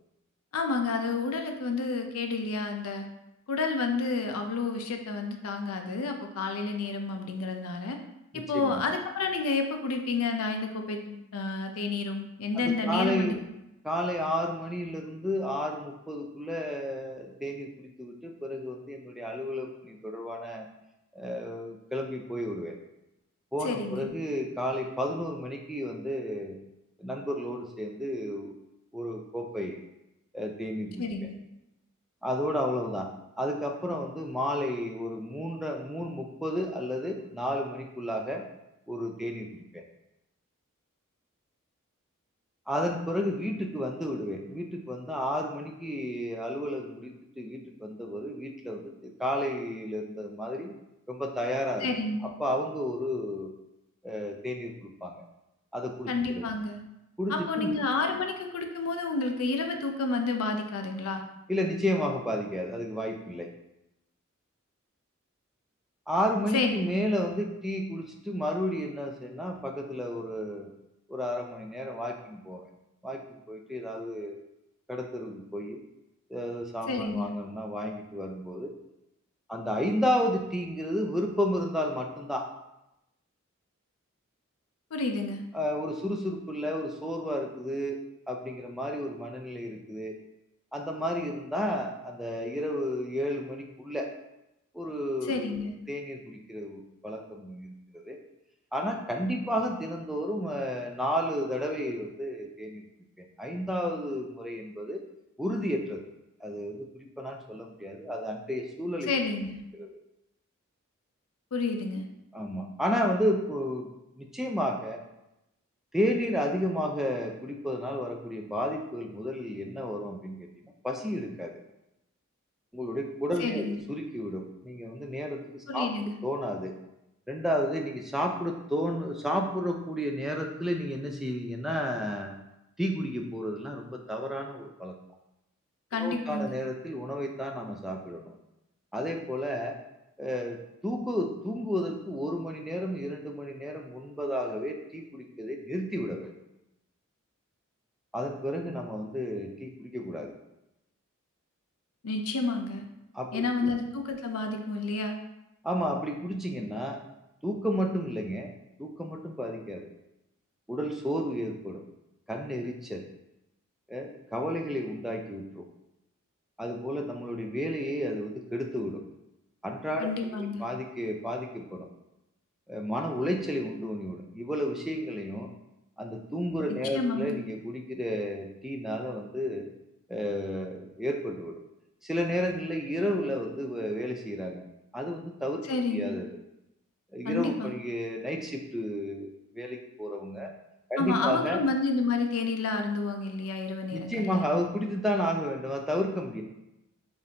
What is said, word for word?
ஆமாங்க. அது உடலுக்கு வந்து கேடு இல்லையா? அந்த குடல் வந்து அவ்ளோ விஷயத்த வந்து தாங்காது. அப்போ காலையில நேரம் அப்படிங்கிறதுனால. இப்போ நிச்சயமா. அதுக்கப்புறம் நீங்க எப்ப குடிப்பீங்க? அந்த ஐந்து கோப்பை அ தேநீரும்? அந்த எந்தெந்த காலை நேரம் வந்து காலை ஆறு மணியிலிருந்து 6:30க்குள்ள தேநீர் குடித்துவிட்டு, பிறகு வந்து என்னுடைய அலுவலக பணி தொடர்பான அ கிளம்பி போய்விடுவேன். போன சரிங்க. பிறகு காலை பதினொரு மணிக்கு வந்து நண்பர்களோடு சேர்ந்து ஒரு கோப்பை அ தேநீர் சரிங்க. குடிப்பேன். அதோட அவ்வளவுதான். அதுக்கப்புறம் வந்து மாலை ஒரு மூன்று மூன்று முப்பது அல்லது நாலு மணிக்குள்ளாக ஒரு தேநீர் குடிப்பேன். அதன் பிறகு வீட்டுக்கு வந்து விடுவேன். வீட்டுக்கு வந்து ஆறு மணிக்கு அலுவலகம் முடித்துட்டு வீட்டுக்கு வந்த பிறகு வீட்ல வந்து காலையில இருந்தது மாதிரி ரொம்ப தயாரா இருக்கும். சரிங்க. அப்ப அவங்க ஒரு தேநீர் குடுப்பாங்க. அத குடிச்சுக்கிடுவேன். கண்டிப்பாங்க. அப்போ குடிச்சிட்டு நீங்க ஆறு மணிக்கு குடிக்கும்போது உங்களுக்கு இரவு தூக்கம் வந்து பாதிக்காதுங்களா? இல்ல நிச்சயமாக பாதிக்காது. அதுக்கு வாய்ப்பில்லை. ஆறு மணிக்கு சரிங்க. மேல வந்து டீ குடிச்சிட்டு மறுபடியும் என்ன செய்யன்னா, பக்கத்துல ஒரு ஒரு அரை மணி நேரம் வாக்கிங் போவேன். வாக்கிங் போயிட்டு ஏதாவது கடத்தெருவுக்கு போயி, ஏதாவது சாமான் சரிங்க. வாங்கணும்னா வாங்கிட்டு வரும்போது, அந்த ஐந்தாவது டீங்கிறது விருப்பம் இருந்தால் மட்டும் தான். புரியுதுங்க. அ ஒரு சுறுசுறுப்பு இல்ல, ஒரு சோர்வா இருக்குது, அப்படிங்கிற மாரி ஒரு மனநிலை இருக்குது. அந்த மாரி இருந்தா, அந்த இரவு ஏழு மணிக்குள்ள ஒரு சரிங்க. தேநீர் குடிக்கிற பழக்கம் இருக்கிறது. ஆனா, கண்டிப்பாக தினந்தோறும் அ நாலு தடவை வந்து தேநீர் குடிப்பேன். ஐந்தாவது முறை என்பது உறுதியற்றது. அது வந்து குடிப்பேனான்னு சொல்ல முடியாது. அது அன்றைய சூழலை பொறுத்து சரிங்க. இருக்கிறது. புரியுதுங்க. ஆமா. ஆனா வந்து இப்போ நிச்சயமாக தேநீர் அதிகமாக குடிப்பதனால் வரக்கூடிய பாதிப்புகள் முதலில் என்ன வரும் அப்படின்னு கேட்டீங்கன்னா, பசி எடுக்காது. உங்களுடைய குடலை அது சரிங்க. சுருக்கிவிடும். நீங்க வந்து நேரத்துக்கு சாப்பிட புரியுதுங்க. தோணாது. இரண்டாவது நீங்க சாப்பிட தோணு சாப்பிடக்கூடிய நேரத்துல நீங்க என்ன செய்வீங்கன்னா, டீ குடிக்க போறதெல்லாம் ரொம்ப தவறான ஒரு பழக்கம். உணவுக்கான கண்டிப்பாங்க. நேரத்தில் உணவைத்தான் நாம சாப்பிடணும். அதேபோல அ தூக்கு தூங்குவதற்கு ஒரு மணி நேரம், இரண்டு மணி நேரம் முன்பதாகவே டீ குடிப்பதை நிறுத்திவிட வேண்டும். அதன் பிறகு நம்ம வந்து டீ குடிக்கக்கூடாது. நிச்சயமாங்க. அப்படி ஏன்னா வந்து அது தூக்கத்தில பாதிக்கும் இல்லையா? ஆமா. அப்படி குடிச்சீங்கன்னா, தூக்கம் மட்டும் இல்லைங்க. தூக்கம் மட்டும் பாதிக்காது. உடல் சோர்வு ஏற்படும். கண் எரிச்சல், கவலைகளை உண்டாக்கி விட்டுரும். அதுபோல நம்மளுடைய வேலையை அது வந்து கெடுத்துவிடும். அன்றாட பணியை கண்டிப்பாங்க. பாதிக்க பாதிக்கப்படும். அ மன உளைச்சலை உண்டு பண்ணிவிடும். இவ்வளவு விஷயங்களையும் அந்த தூங்குற நேரத்துல நிச்சயமாங்க. நீங்க குடிக்கிற டீனால வந்து அ ஏற்பட்டுவிடும். சில நேரங்கள்ல இரவுல வந்து வே வேலை செய்றாங்க. அது வந்து தவிர்க்க சரிங்க. முடியாதது. இரவு கண்டிப்பா. பணிக்கு நைட் ஷிஃப்ட் வேலைக்கு போறவங்க ஆமா. கண்டிப்பாக அவங்களும் வந்து இந்த மாரி தேநீர்லாம் அருந்துவாங்க இல்லையா? இரவு நேரங்கள்ல. நிச்சயமாக அவர் குடித்துத்தான் ஆக வேண்டும். அத தவிர்க்க முடியாது.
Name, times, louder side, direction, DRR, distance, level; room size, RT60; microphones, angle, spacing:
voice 1, 0.5-3.1 3.5-8.0 8.3-13.4 23.6-24.1 31.0-31.4 51.8-52.3 56.1-56.8 57.3-61.2 66.5-66.8 76.9-77.3 84.9-85.4 95.2-95.7 109.1-109.6 111.5-112.1 123.4-123.8 125.7-126.2 135.9-136.6 152.0-152.8 153.3-155.2 170.0-170.7 176.9-177.4 185.7-186.1 187.2-187.7 191.0-194.5, left 3 dB, 85° left, 5 dB, 0.5 m, -30 dB
voice 2, 8.3-8.8 12.5-13.4 13.8-20.7 21.1-22.8 23.5-26.6 27.0-28.6 28.9-29.8 30.3-31.0 32.2-33.1 33.4-38.5 38.9-39.8 42.7-50.7 51.1-51.9 52.4-53.6 54.0-55.2 55.7-56.5 57.2-57.7 61.5-63.5 66.1-70.7 71.1-72.7 73.0-74.4 74.9-75.8 76.3-78.7 79.5-82.5 85.5-88.0 88.3-90.2 90.7-94.1 94.7-98.2 98.7-102.9 103.2-105.0 105.4-106.1 106.4-109.1 109.7-110.0 112.3-113.9 114.2-115.0 115.9-121.6 122.7-125.9 126.2-126.7 127.3-132.3 132.8-135.0 135.9-138.3 138.9-139.8 140.2-140.6 140.8-146.3 148.1-150.3 153.1-153.7 155.6-157.0 157.4-158.5 158.8-159.9 160.7-161.8 162.3-163.0 163.9-165.6 166.6-169.0 169.6-171.9 172.7-175.5 176.0-179.7 180.1-181.6 182.0-184.6 184.9-185.6 185.9-186.3 187.1-189.3 189.5-190.5 190.9-191.6 193.9-196.4, equal, ahead, 1 dB, 0.3 m, -32 dB
5.1 x 2.6 x 2.8 m, 0.90 s
head